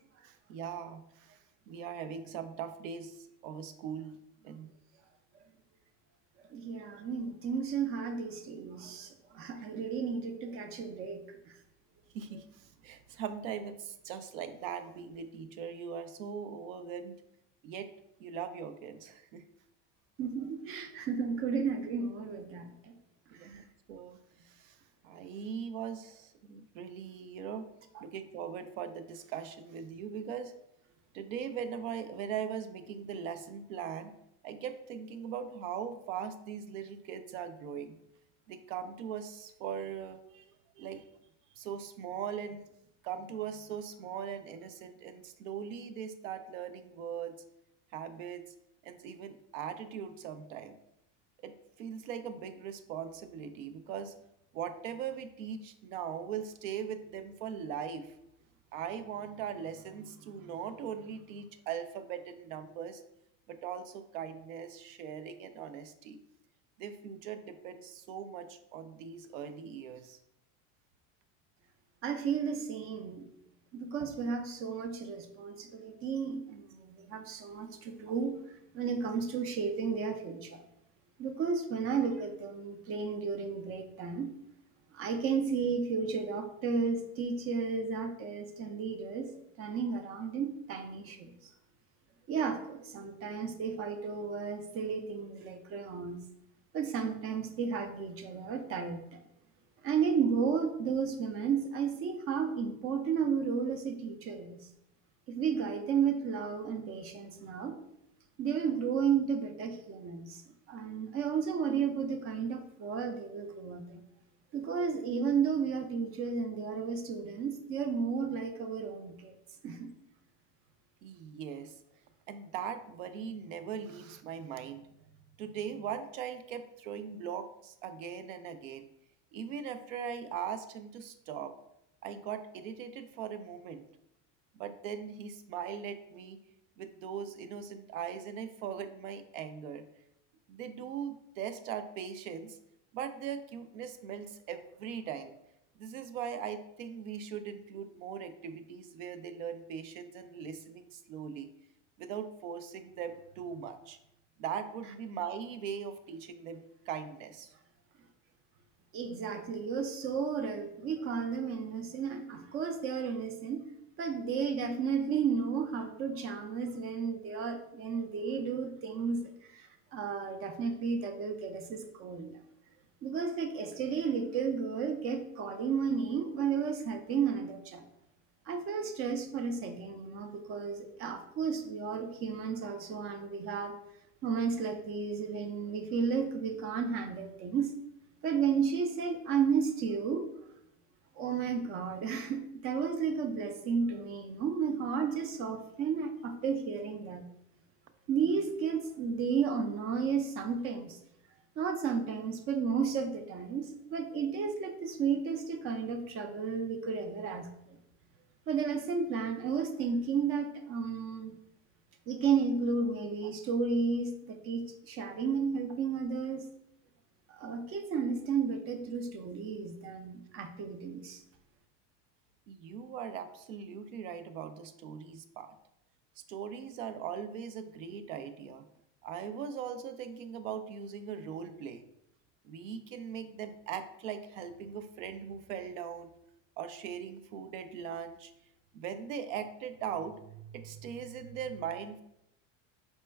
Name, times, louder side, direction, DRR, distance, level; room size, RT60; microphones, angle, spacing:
voice 1, 0.2-1.4 1.7-4.1 4.4-4.7 9.5-9.8 12.1-17.2 17.6-17.9 18.2-19.4 23.3-24.2 24.4-27.7 28.0-30.5 31.1-34.1 34.4-38.0 38.5-41.1 41.6-42.6 43.0-47.4 47.9-48.4 48.8-50.8 51.4-54.1 54.5-58.2 58.7-63.0 63.5-66.2 66.8-70.2 121.0-121.7 122.3-124.9 125.4-128.9 129.3-131.5 132.0-133.8 134.5-136.4 136.8-139.9 140.5-142.6 142.9-145.3 145.8-151.5 152.0-154.0 154.4-157.5 222.5-225.6 226.2-228.7 229.0-231.8 232.4-236.1 236.6-238.3 238.7-242.0, right 8 dB, 85° right, 10 dB, 0.5 m, -40 dB
voice 2, 6.5-11.2 20.2-22.9 23.5-23.6 27.9-28.0 72.0-73.3 73.7-78.4 78.7-80.6 81.2-84.3 84.9-89.3 89.6-91.3 92.3-96.2 96.7-99.2 99.8-104.6 105.3-107.7 108.4-110.4 110.7-114.0 114.5-119.3 119.6-119.9 158.9-163.6 164.0-172.4 173.0-177.8 178.5-183.7 184.2-187.7 188.2-190.2 191.2-197.2 198.1-201.0 201.6-207.5 208.5-211.4 212.1-216.5 217.3-221.2, right 6 dB, 35° right, 8 dB, 0.4 m, -33 dB
4.2 x 2.2 x 3.2 m, 0.81 s
supercardioid pair, 120°, 38 cm